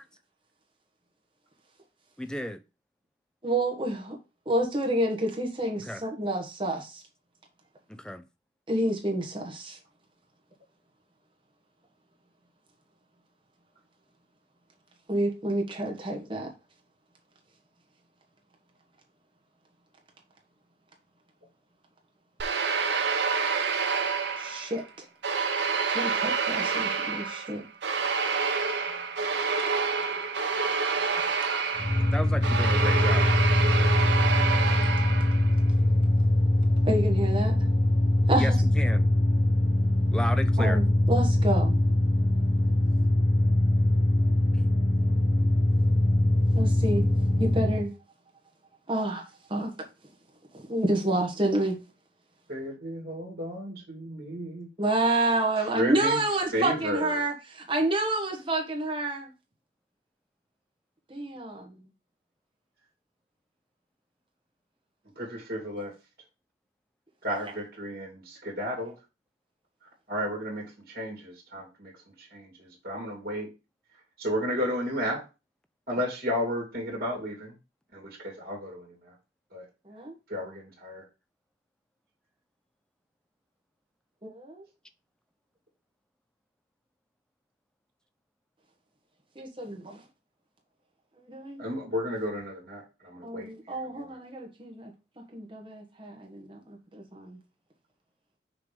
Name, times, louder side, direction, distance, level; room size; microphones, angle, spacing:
voice 1, 2.2-2.6 5.8-6.0 7.9-8.2 32.1-33.3 38.4-39.0 40.1-40.8, equal, 5° left, 0.4 m, -33 dB
voice 2, 3.4-4.2 4.4-7.0 8.7-9.8 15.1-16.5 24.4-24.8 25.9-27.6 35.9-36.1 36.8-37.6 38.3-38.6 40.6-41.8 46.5-47.1 47.4-47.9 48.9-49.2 49.5-49.7 50.5-51.8 54.8-59.3 61.1-61.8 79.8-80.2 84.2-84.6 89.3-90.0 91.3-91.6 93.2-94.9 95.3-97.4, right 1 dB, 25° right, 1.3 m, -29 dB
sound 1, 22.4-24.8 25.2-35.5, right 5 dB, 75° right, 0.9 m, -28 dB
sound 2, 31.8-47.9, left 1 dB, 35° left, 0.9 m, -23 dB
voice 3, 52.5-54.7 55.6-56.2 56.5-57.2 65.2-65.9 67.2-68.9 70.1-71.9 72.2-73.5 74.2-75.2 75.9-77.5 77.9-78.9 79.5-79.6 80.3-81.0 91.6-93.5 93.9-94.2, equal, 55° right, 2.6 m, -33 dB
6.1 x 3.3 x 5.2 m
head